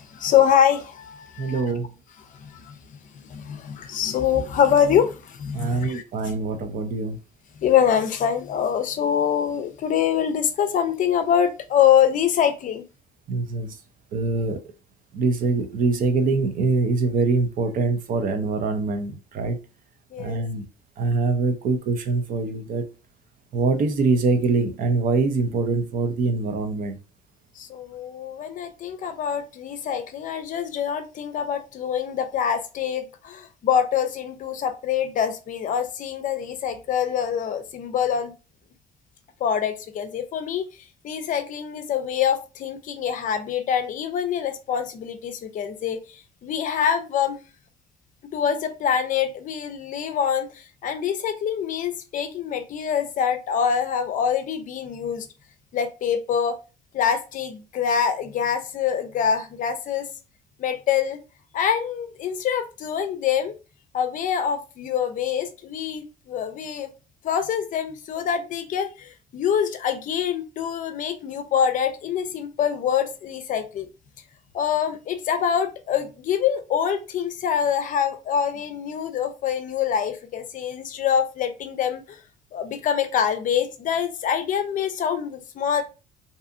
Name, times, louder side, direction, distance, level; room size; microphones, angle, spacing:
voice 1, 0.0-1.7 2.3-2.7 3.2-6.0 7.6-12.8 20.1-20.4 27.6-38.3 39.4-40.7 41.0-47.4 48.3-55.3 55.7-56.6 56.9-60.1 60.6-61.2 61.5-63.5 63.9-66.9 67.2-73.9 74.5-82.2 82.5-85.8, left 8 dB, 50° left, 0.5 m, -25 dB
voice 2, 1.4-1.9 5.5-7.2 13.3-13.7 14.1-14.6 15.1-19.6 20.2-20.6 21.0-22.8 23.5-27.0, right 3 dB, 55° right, 0.6 m, -24 dB
2.7 x 2.5 x 2.5 m
cardioid pair, 110°, 17 cm